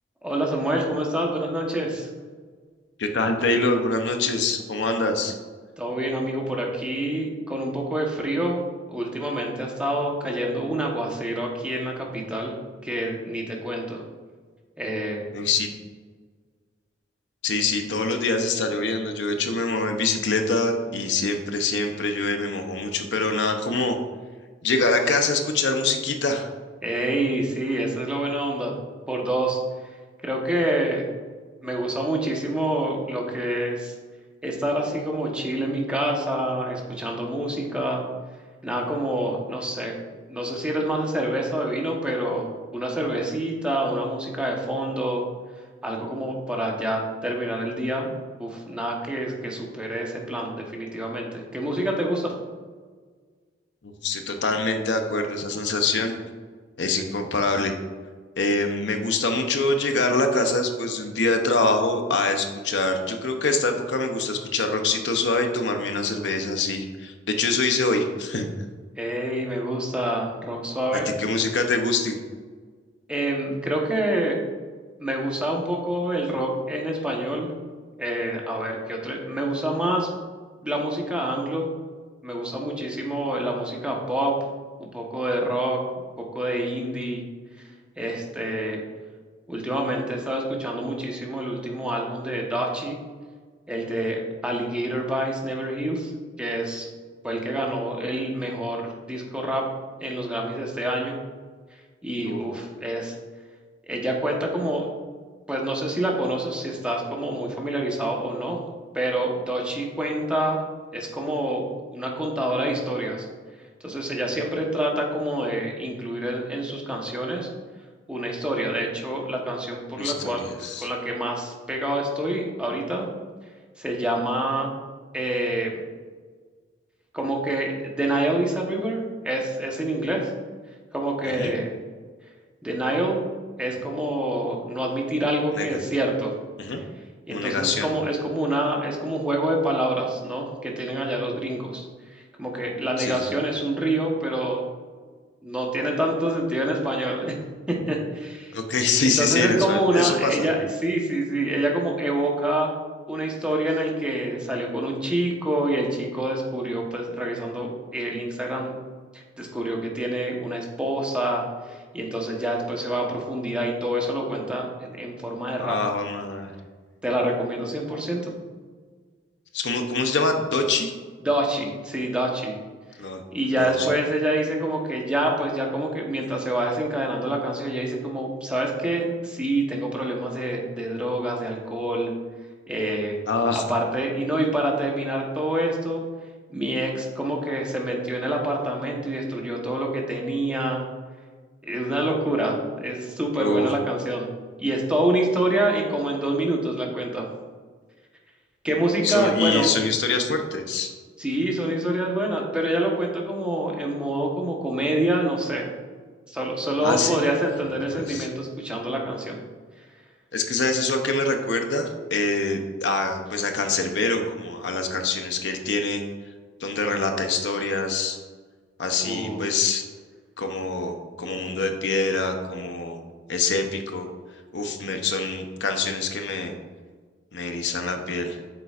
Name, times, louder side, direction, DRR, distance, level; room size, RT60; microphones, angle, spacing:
voice 1, 0.2-2.1 5.8-8.6 8.9-12.5 12.8-14.0 14.8-15.4 26.8-28.7 29.1-29.6 30.2-31.0 31.6-33.9 34.4-38.0 38.6-39.9 40.3-45.2 45.8-52.3 69.0-71.1 73.1-74.4 75.0-77.5 78.0-80.1 80.6-81.7 82.2-84.3 84.8-85.8 86.3-87.2 88.0-88.8 89.5-93.0 93.7-96.1 96.4-96.9 97.2-99.7 100.0-101.2 102.0-103.1 103.8-104.9 105.5-108.6 108.9-110.6 110.9-111.6 111.9-113.3 113.8-117.5 118.1-120.4 120.8-123.1 123.8-124.8 125.1-125.8 127.1-130.3 130.9-131.7 132.6-133.2 133.6-136.3 137.3-144.6 145.4-147.4 147.7-148.5 149.0-152.8 153.1-158.8 159.1-165.8 167.0-168.3 171.2-172.5 173.3-182.1 182.7-183.2 183.5-186.0 186.5-190.8 191.6-194.3 194.6-197.3 198.6-199.7 201.2-205.7 206.3-209.4 219.0-219.5, right 1 dB, 5° right, -1 dB, 1.0 m, -27 dB
voice 2, 3.0-5.3 15.3-15.7 17.4-24.0 24.6-26.5 53.8-56.2 56.8-57.7 58.4-68.5 71.2-72.2 102.2-102.4 120.0-120.9 131.2-131.5 135.5-135.8 136.6-136.8 137.3-137.9 143.0-143.2 148.5-150.5 165.6-166.5 169.5-170.9 173.0-173.2 173.6-173.9 183.3-183.6 193.4-193.7 199.0-200.9 206.8-207.3 207.9-208.3 210.3-216.0 216.6-218.2 218.8-219.8 220.4-223.0 223.3-224.1 224.5-226.6 227.3-228.4, left 3 dB, 75° left, 6 dB, 0.7 m, -25 dB
8.5 x 6.7 x 2.5 m, 1.5 s
head